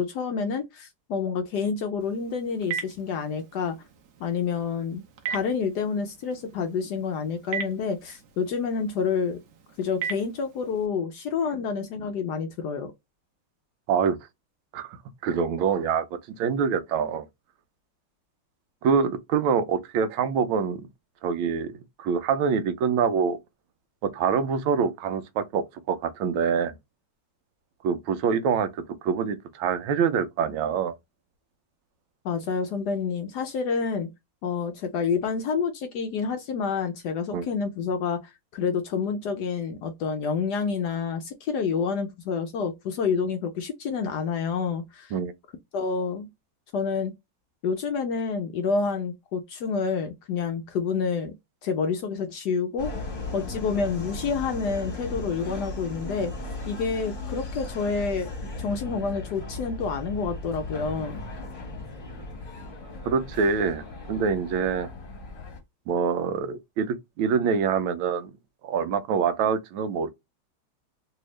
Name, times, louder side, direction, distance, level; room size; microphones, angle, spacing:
voice 1, 0.0-3.8 4.2-5.0 5.3-9.4 9.8-12.9 32.2-34.1 34.4-45.2 45.7-46.3 46.7-47.1 47.6-51.3 51.6-52.9 53.3-56.3 56.7-58.3 58.6-61.2, left 5 dB, 75° left, 0.9 m, -28 dB
Telephone, 2.0-10.9, right 7 dB, 60° right, 1.1 m, -39 dB
voice 2, 15.2-17.2 18.8-20.9 21.2-21.7 22.0-23.4 24.0-26.7 27.8-30.9 37.3-37.4 45.1-45.3 63.1-64.9 65.9-68.3 68.6-70.1, right 6 dB, 80° right, 1.4 m, -25 dB
Subway metro underground, 52.8-65.6, left 2 dB, 35° left, 1.0 m, -37 dB
3.3 x 2.8 x 3.1 m
omnidirectional pair, 2.3 m